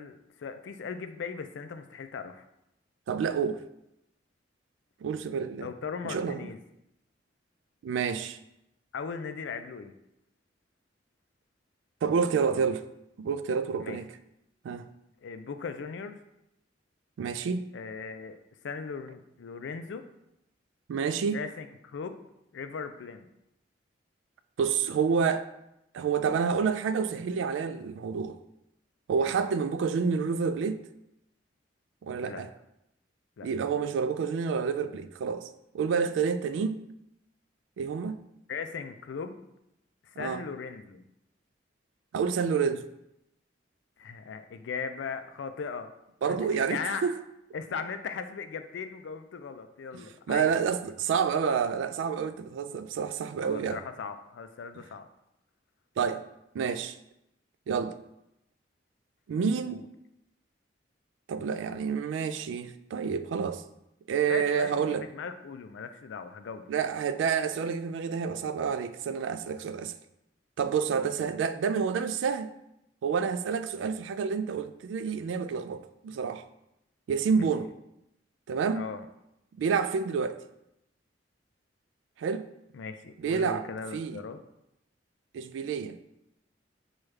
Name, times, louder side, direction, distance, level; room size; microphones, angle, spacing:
voice 1, 0.0-2.4 5.6-6.6 8.9-9.9 13.8-14.0 15.2-16.2 17.7-18.4 18.6-20.1 21.3-22.2 22.5-23.3 29.2-29.4 32.2-32.4 33.4-33.5 38.5-39.4 40.2-41.0 44.0-45.9 46.2-47.0 47.5-50.5 53.4-55.1 59.7-59.9 64.3-66.7 77.3-77.5 78.7-79.1 82.7-84.4, left 5 dB, 75° left, 0.4 m, -38 dB
voice 2, 3.1-3.6 5.0-5.7 6.0-6.5 7.8-8.4 12.0-12.8 13.2-14.1 14.6-14.9 17.2-17.7 20.9-21.4 24.6-25.5 25.9-28.4 29.1-30.9 32.0-32.5 33.4-35.5 35.7-36.8 37.8-38.2 40.2-40.4 42.1-42.9 46.2-47.2 50.3-53.8 56.0-56.2 56.5-57.0 57.7-58.0 59.3-59.9 61.3-63.6 64.1-65.1 66.7-69.9 70.6-72.5 73.0-76.4 77.1-77.7 78.5-78.9 79.6-80.4 82.2-82.5 83.2-83.7 83.9-84.2 85.3-86.0, right 6 dB, 85° right, 0.3 m, -29 dB
6.2 x 2.3 x 3.2 m
head